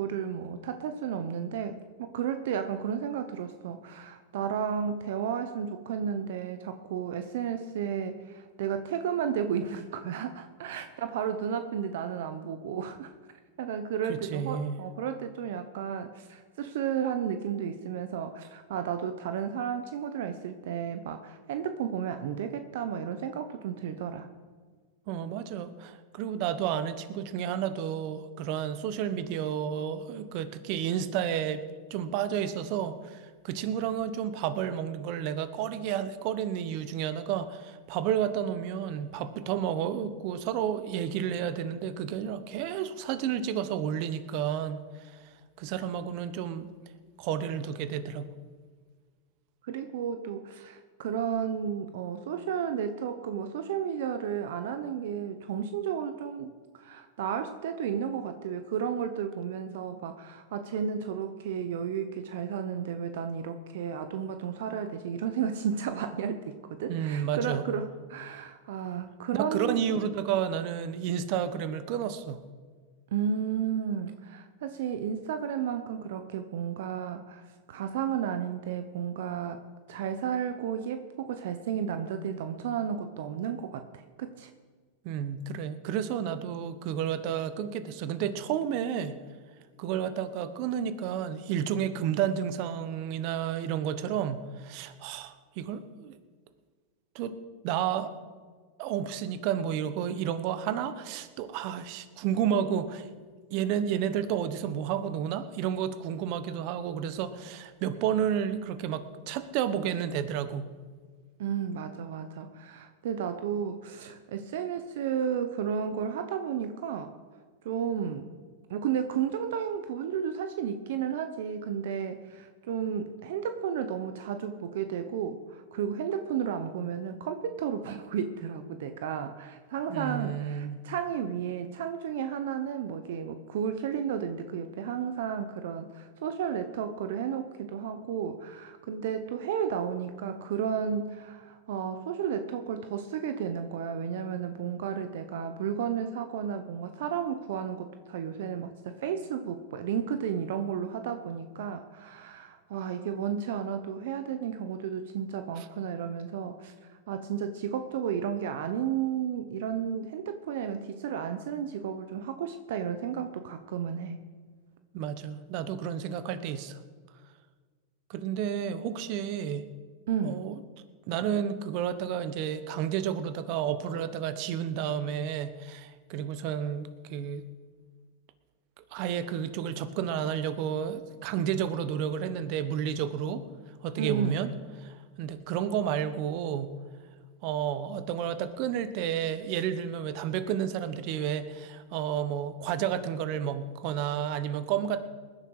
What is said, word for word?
그거를 뭐 탓할 수는 없는데 막 그럴 때 약간 그런 생각 들었어. 나랑 대화했으면 좋겠는데 자꾸 에스엔에스에 내가 태그만 되고 있는 거야. 나 바로 눈앞인데 나는 안 보고. 약간 그럴 때 좀, 허- 그렇지. 어, 그럴 때 좀 약간 씁쓸한 느낌도 있으면서, 아, 나도 다른 사람 친구들이랑 있을 때 막 핸드폰 보면 안 되겠다, 막 이런 생각도 좀 들더라. 어, 맞아. 그리고 나도 아는 친구 중에 하나도 그러한 소셜미디어, 그 특히 인스타에 좀 빠져 있어서 그 친구랑은 좀 밥을 먹는 걸 내가 꺼리게 한, 꺼리는 이유 중에 하나가 밥을 갖다 놓으면 밥부터 먹고 서로 얘기를 해야 되는데 그게 아니라 계속 사진을 찍어서 올리니까 그 사람하고는 좀 거리를 두게 되더라고. 그리고 또 그런, 어, 소셜 네트워크, 뭐, 소셜미디어를 안 하는 게 정신적으로 좀 나을 때도 있는 것 같아. 왜 그런 것들 보면서 막, 아, 쟤는 저렇게 여유 있게 잘 사는데 왜 난 이렇게 아동바동 살아야 되지? 이런 생각 진짜 많이 할 때 있거든? 음, 그런, 맞아. 그런, 아, 나 그런 그런, 이유로다가 나는 인스타그램을 끊었어. 음, 사실 인스타그램만큼 그렇게 뭔가 가상은 아닌데 뭔가 잘 살고 예쁘고 잘생긴 남자들이 넘쳐나는 것도 없는 것 같아. 그치? 음, 그래. 그래서 나도 그걸 갖다가 끊게 됐어. 근데 처음에 그걸 갖다가 끊으니까 일종의 금단 증상이나 이런 것처럼, 하, 이걸 또 나 없으니까 뭐 이런 거, 이런 거 하나? 또, 아, 씨, 궁금하고, 얘는, 얘네들 또 어디서 뭐 하고 노나? 이런 거 궁금하기도 하고, 그래서 몇 번을 그렇게 막 찾아보게는 되더라고. 음, 맞아, 맞아. 근데 나도 에스엔에스 그런 걸 하다 보니까 좀, 어, 근데 긍정적인 부분들도 사실 있기는 하지. 근데 좀 핸드폰을 너무 자주 보게 되고, 그리고 핸드폰으로 안 보면은 컴퓨터로 보고 있더라고, 내가. 항상 음, 창이 위에, 창 중에 하나는 뭐 이게 뭐 구글 캘린더도 있는데 그 옆에 항상 그런 소셜 네트워크를 해놓기도 하고, 근데 또 해외 나오니까 그런 어, 소셜 네트워크를 더 쓰게 되는 거야. 왜냐면은 뭔가를 내가 물건을 사거나 뭔가 사람을 구하는 것도 다 요새는 막 진짜 페이스북, 뭐 링크드인 이런 걸로 하다 보니까 와, 이게 원치 않아도 해야 되는 경우들도 진짜 많구나 이러면서 아, 진짜 직업적으로 이런 게 아닌 이런 핸드폰에 디지털을 안 쓰는 직업을 좀 하고 싶다 이런 생각도 가끔은 해. 맞아. 나도 그런 생각할 때 있어. 그런데 혹시 응. 어 나는 그걸 갖다가 이제 강제적으로다가 어플을 갖다가 지운 다음에 그리고선 그 아예 그쪽을 접근을 안 하려고 강제적으로 노력을 했는데 물리적으로 어떻게 응. 보면 근데 그런 거 말고 어 어떤 걸 갖다 끊을 때 예를 들면 왜 담배 끊는 사람들이 왜 어 뭐 과자 같은 거를 먹거나 아니면 껌 같은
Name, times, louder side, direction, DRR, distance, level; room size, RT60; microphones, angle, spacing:
voice 1, 0.0-13.1 13.6-24.3 49.6-56.5 56.7-69.9 73.1-79.6 79.9-83.9 84.2-84.5 111.4-117.2 117.6-118.3 118.7-156.7 157.1-164.2 170.1-170.4 184.0-184.4, right 8 dB, 75° right, 9 dB, 0.9 m, -33 dB
voice 2, 14.1-14.8 25.1-31.6 31.9-45.1 45.6-46.7 47.2-48.3 66.9-67.6 69.4-72.4 85.0-89.2 89.8-96.1 97.1-97.4 97.6-98.1 98.8-103.1 103.5-110.7 129.9-130.8 155.6-155.7 164.9-166.8 168.1-169.7 170.2-170.6 171.1-177.4 178.9-183.4 183.8-184.5 184.8-186.7 187.4-195.0, right 9 dB, 55° right, 12 dB, 1.1 m, -31 dB
20.0 x 10.5 x 4.8 m, 1.5 s
supercardioid pair, 125°, 0 cm